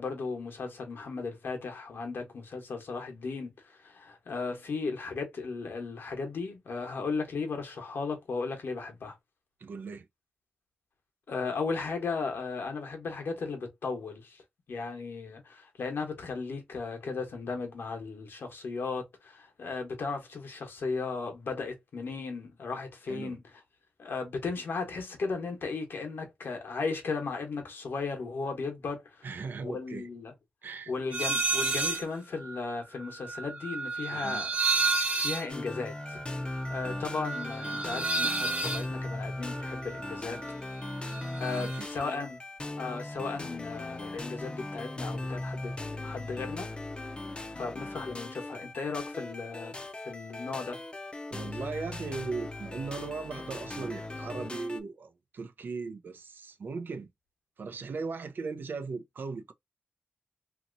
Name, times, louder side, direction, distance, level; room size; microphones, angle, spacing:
voice 1, 0.0-9.1 11.3-14.4 14.7-23.4 24.0-29.3 29.6-30.3 30.9-34.5 35.2-40.4 40.9-42.4 42.8-45.7 46.0-46.7 47.6-49.8 50.0-50.8, left 4 dB, 80° left, 1.1 m, -36 dB
voice 2, 9.6-10.1 23.1-23.4 29.2-30.1 30.6-30.9 34.1-34.4 41.4-41.9 51.3-57.1 57.6-59.5, right 4 dB, 65° right, 0.5 m, -38 dB
sound 1, 31.1-32.1 32.4-40.6 40.8-41.9, right 3 dB, 40° right, 1.1 m, -32 dB
sound 2, 35.5-54.8, left 2 dB, 30° left, 0.6 m, -38 dB
2.9 x 2.8 x 2.6 m
wide cardioid pair, 90°, 4 cm